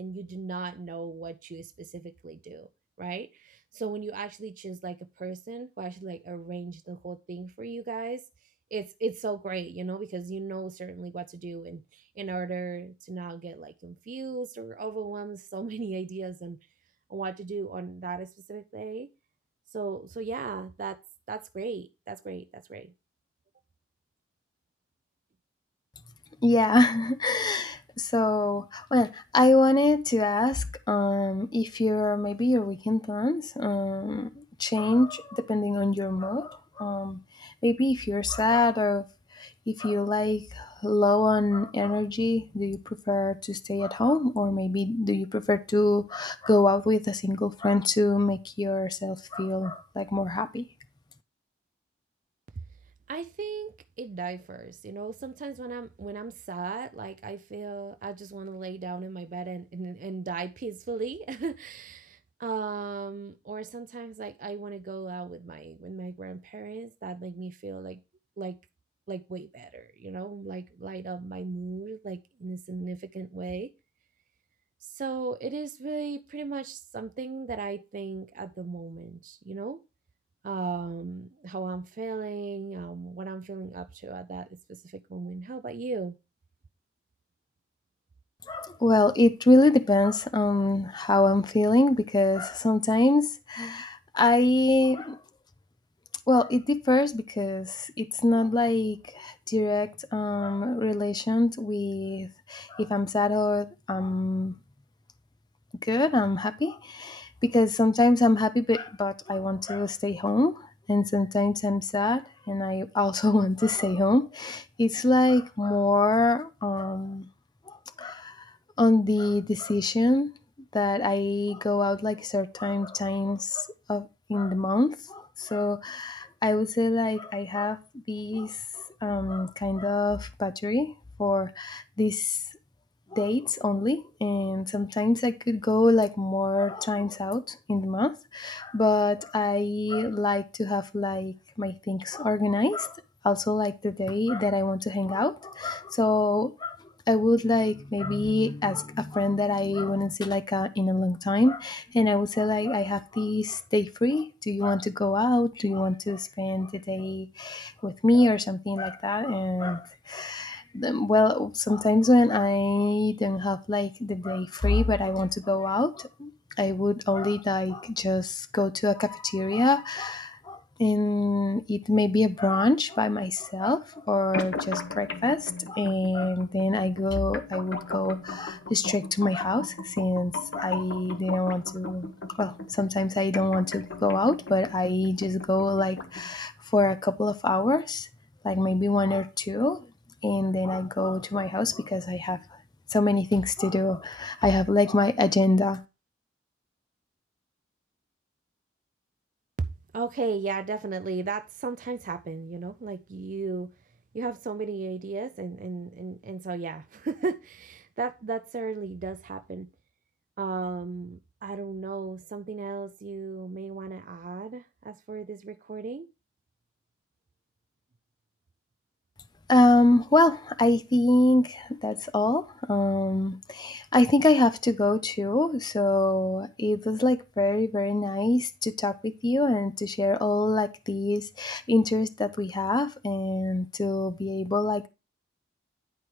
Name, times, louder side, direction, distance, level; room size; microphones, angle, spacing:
voice 1, 0.0-2.7 3.0-8.2 8.7-16.6 17.1-19.1 19.7-21.0 21.3-22.9 53.1-68.0 68.4-68.6 69.1-73.7 74.8-79.8 80.4-86.2 199.6-199.7 199.9-203.7 204.1-209.7 210.4-216.1, right 4 dB, 45° right, 0.4 m, -36 dB
voice 2, 26.4-39.0 39.3-50.6 88.5-95.2 96.3-104.6 105.8-117.3 118.0-118.4 118.8-120.3 120.7-127.8 128.1-130.9 131.2-132.4 133.1-143.0 143.2-146.8 147.1-166.3 166.6-182.1 182.4-188.1 188.4-189.8 190.2-192.4 192.9-195.8 219.5-234.9, left 2 dB, 25° left, 0.5 m, -25 dB
sound 1, 174.3-186.3, left 3 dB, 75° left, 1.1 m, -37 dB
10.5 x 4.6 x 4.6 m
head